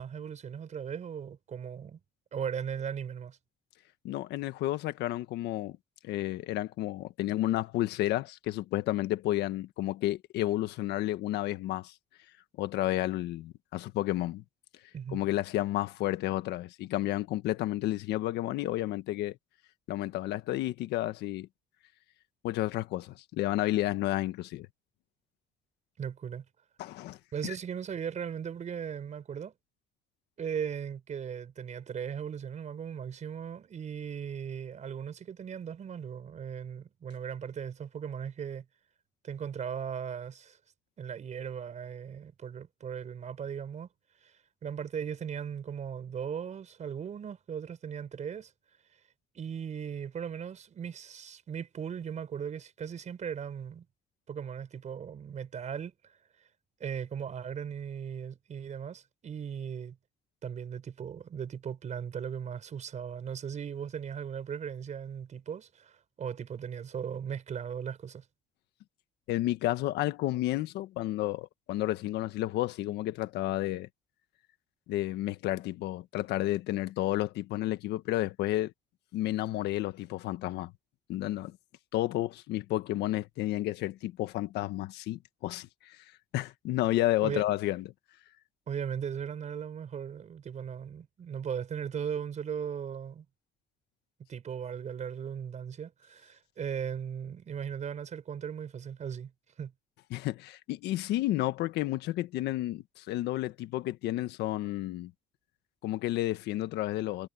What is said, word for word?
más evoluciones otra vez o como o era en el anime nomás? No, en el juego sacaron como, eh, eran como, tenían como unas pulseras que supuestamente podían como que evolucionarle una vez más, otra vez al, a sus Pokémon. Ujú. Como que le hacían más fuertes otra vez y cambiaban completamente el diseño de Pokémon y obviamente que le aumentaban las estadísticas y muchas otras cosas. Le daban habilidades nuevas inclusive. Locura. Eso sí que no sabía realmente porque me acuerdo eh, que tenía tres evoluciones nomás como máximo y algunos sí que tenían dos nomás luego. En- bueno, gran parte de estos Pokémones que te encontrabas en la hierba eh, por, por el mapa, digamos. Gran parte de ellos tenían como dos, algunos, que otros tenían tres. Y por lo menos mis, mi pool, yo me acuerdo que sí- casi siempre eran Pokémones tipo metal, eh, como Agron y, y demás. Y también de tipo, de tipo planta, lo que más usaba. No sé si vos tenías alguna preferencia en tipos o tipo tenías todo mezclado las cosas. En mi caso, al comienzo, cuando, cuando recién conocí los juegos, sí como que trataba de, de mezclar tipo, tratar de tener todos los tipos en el equipo, pero después me enamoré de los tipos fantasma. No, no, todos mis Pokémones tenían que ser tipo fantasma, sí o sí. No había de otra, Obvia- básicamente. Obviamente eso era no era lo mejor. Tipo, no, no podés tener todo de un solo tipo, valga la redundancia. En- imagínate, van a hacer counter muy fácil, así. Y, y sí, no, porque hay muchos que tienen, el doble tipo que tienen son como que le defiendo a través de los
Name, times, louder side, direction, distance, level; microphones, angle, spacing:
voice 1, 0.0-2.0 2.3-3.4 14.9-15.2 26.0-26.5 27.3-29.5 30.4-38.7 39.2-40.6 41.0-43.9 44.2-44.3 44.6-48.5 49.3-53.9 54.3-56.5 56.8-60.0 60.4-68.2 87.2-87.4 88.7-93.3 94.3-99.3 99.6-99.7, right 7 dB, 45° right, 5.1 m, -38 dB
voice 2, 4.0-5.8 6.0-11.9 12.6-14.4 15.1-19.4 19.9-21.5 22.4-24.7 26.8-27.2 27.4-27.5 69.3-73.9 74.9-78.7 79.1-80.7 81.1-81.6 81.9-86.0 86.3-87.8 100.1-105.1 105.8-107.3, left 15 dB, 85° left, 1.6 m, -31 dB
cardioid pair, 110°, 17 cm